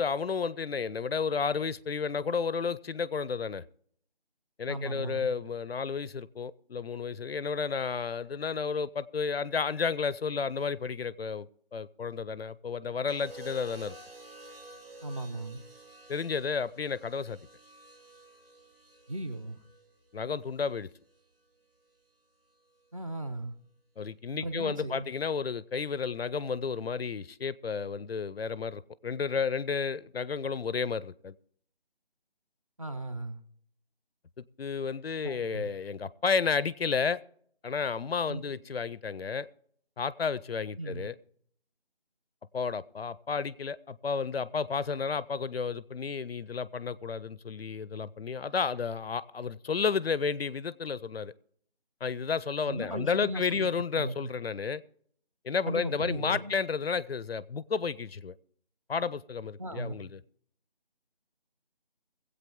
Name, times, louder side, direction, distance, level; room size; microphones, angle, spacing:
voice 1, 0.0-3.6 4.6-14.0 16.1-17.4 20.1-20.9 24.0-31.3 34.4-37.2 37.6-39.5 40.0-41.1 42.5-51.3 52.0-54.8 55.4-58.3 58.9-60.2, left 5 dB, 70° left, 0.6 m, -32 dB
voice 2, 4.7-5.3 15.0-15.6 19.1-19.6 22.9-23.5 24.4-25.1 32.8-33.4 35.2-35.7 38.3-38.4 40.8-41.1 52.7-53.7 54.0-54.1 55.7-56.5 59.6-59.9, right 2 dB, 35° right, 0.9 m, -37 dB
sound 1, 13.1-21.2 22.5-22.8, equal, 70° right, 2.8 m, -51 dB
23.0 x 8.2 x 3.6 m
figure-of-eight pair, 175°, 31 cm